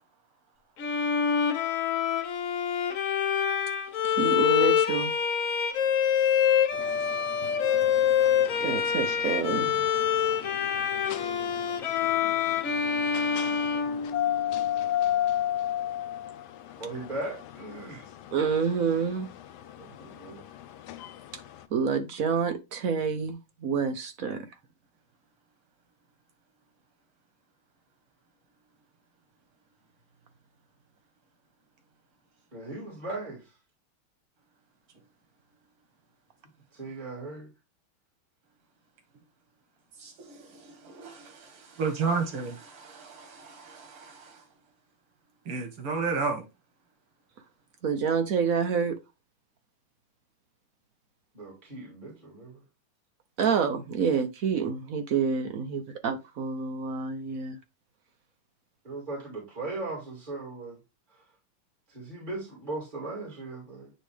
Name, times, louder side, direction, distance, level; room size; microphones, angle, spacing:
Bowed string instrument, 0.8-14.7, left 8 dB, 60° left, 0.9 m, -26 dB
voice 1, 4.0-5.1 8.6-9.9 18.3-19.3 21.7-24.4 47.8-48.9 53.4-57.6, right 6 dB, 60° right, 0.9 m, -28 dB
sound 1, 6.7-21.6, left 11 dB, 90° left, 0.9 m, -35 dB
voice 2, 16.8-18.1 19.8-20.4 32.5-33.5 36.7-37.5 51.3-52.6 58.8-60.8 61.1-61.2 61.9-63.9, right 2 dB, 20° right, 2.4 m, -38 dB
voice 3, 40.0-44.4 45.5-46.4, right 4 dB, 85° right, 2.4 m, -33 dB
9.0 x 3.3 x 3.3 m
omnidirectional pair, 2.4 m